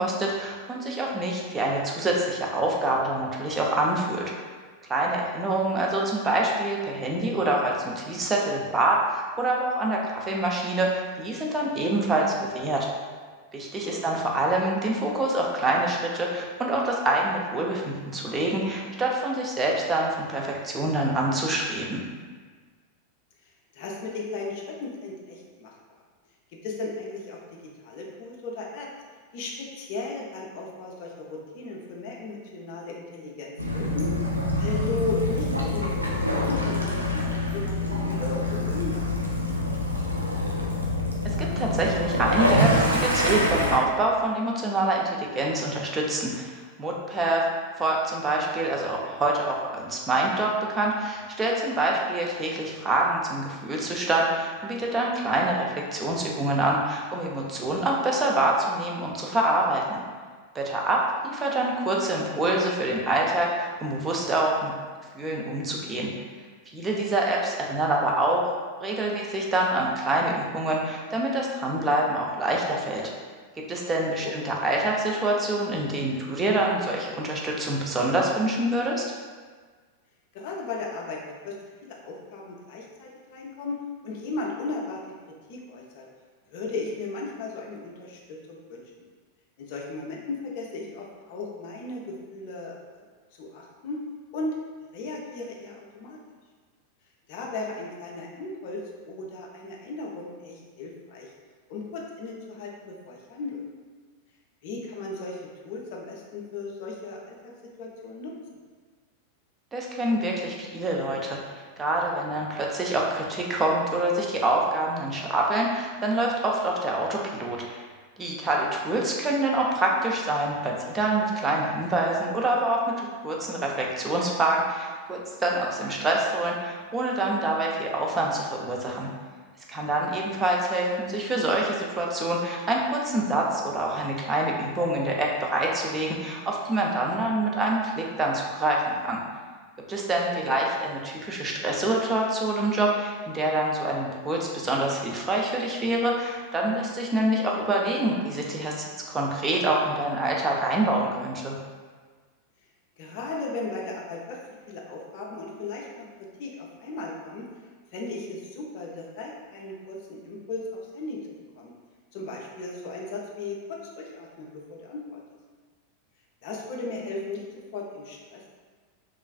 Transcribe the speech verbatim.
kostet und sich auch nicht wie eine zusätzliche Aufgabe dann natürlich auch anfühlt. Kleine Erinnerungen, also zum Beispiel per Handy oder auch als Notizzettel im Bad oder aber auch an der Kaffeemaschine, die sind dann ebenfalls bewährt. Wichtig ist dann vor allem, den Fokus auf kleine Schritte und auch das eigene Wohlbefinden zu legen, statt von sich selbst dann von Perfektion dann anzustreben. Das mit den kleinen Schritten klingt echt machbar. Gibt es denn eigentlich auch digitale Tools oder Apps, die speziell beim Aufbau solcher Routinen für mehr emotionale Intelligenz helfen? Also nicht auf dem Es gibt tatsächlich einige Apps, die gezielt beim Aufbau von emotionaler Intelligenz unterstützen. Moodpath vor- zum Beispiel, also auch heute auch als MindDog bekannt, stellt zum Beispiel täglich Fragen zum Gefühlszustand und bietet dann kleine Reflexionsübungen an, um Emotionen auch besser wahrzunehmen und zu verarbeiten. Better Up liefert dann kurze Impulse für den Alltag, um bewusster auch mit Gefühlen umzugehen. Viele dieser Apps erinnern aber auch regelmäßig dann an kleine Übungen, damit das Dranbleiben auch leichter fällt. Gibt es denn bestimmte Alltagssituationen, in denen du dir dann solche Unterstützung besonders wünschen würdest? Gerade bei der Arbeit, wenn plötzlich viele Aufgaben gleichzeitig reinkommen und jemand unerwartet Kritik äußert, würde ich mir manchmal so eine Unterstützung wünschen. In solchen Momenten vergesse ich oft auf meine Gefühle zu achten und reagiere eher automatisch. Da wäre ein kleiner Impuls oder eine Änderung echt hilfreich, um kurz innezuhalten, bevor ich handle. Wie kann man solche Tools am besten für solche Alltagssituationen nutzen? Das kennen wirklich viele Leute. Gerade wenn dann plötzlich auch Kritik kommt oder sich die Aufgaben dann stapeln, dann läuft oft auch der Autopilot. Digitale Tools können dann auch praktisch sein, weil sie dann mit kleinen Hinweisen oder aber auch mit kurzen Reflexionsfragen kurz dann aus dem Stress holen, ohne dann dabei viel Aufwand zu verursachen. Es kann dann ebenfalls helfen, sich für solche Situationen einen kurzen Satz oder auch eine kleine Übung in der App bereitzulegen, auf die man dann, dann mit einem Klick dann zugreifen kann. Gibt es denn vielleicht eine typische Stresssituation im Job, in der dann so ein Impuls besonders hilfreich für dich wäre? Dann lässt sich nämlich auch überlegen, wie sich das jetzt konkret auch in deinen Alltag einbauen könnte. Gerade wenn bei der Arbeit plötzlich viele Aufgaben und vielleicht noch Kritik auf einmal kommen, fände ich es super, direkt einen kurzen Impuls aufs Handy zu bekommen. Zum Beispiel so ein Satz wie kurz durchatmen, bevor du antwortest. Das würde mir helfen, nicht sofort in Stress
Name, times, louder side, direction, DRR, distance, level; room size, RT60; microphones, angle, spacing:
voice 1, 0.0-4.3 4.9-12.9 13.5-22.0 41.2-46.5 46.8-47.4 47.8-60.0 60.5-64.7 65.1-66.1 66.7-68.4 68.8-73.1 73.7-79.1 109.7-111.4 111.8-117.8 118.2-129.1 129.7-139.2 139.9-151.6, right 1 dB, 15° right, -2 dB, 0.5 m, -26 dB
voice 2, 23.7-25.8 26.6-27.4 27.8-28.9 29.3-34.1 34.5-39.7 61.2-61.3 74.2-74.4 80.3-81.5 81.8-85.0 85.5-86.1 86.5-89.1 89.6-93.1 93.4-94.0 94.3-94.6 94.9-96.2 97.3-101.3 101.7-103.6 104.6-107.5 107.8-108.3 140.5-140.6 153.0-154.4 154.7-156.1 156.4-157.5 157.9-161.7 162.1-165.2 166.4-167.4 167.7-168.5, left 3 dB, 45° left, -1 dB, 0.4 m, -36 dB
Waves surf / Splash splatter / Trickle dribble, 33.6-43.8, left 1 dB, 85° right, 0.3 m, -25 dB
3.0 x 2.4 x 2.3 m, 1.5 s
figure-of-eight pair, 90°, 0 cm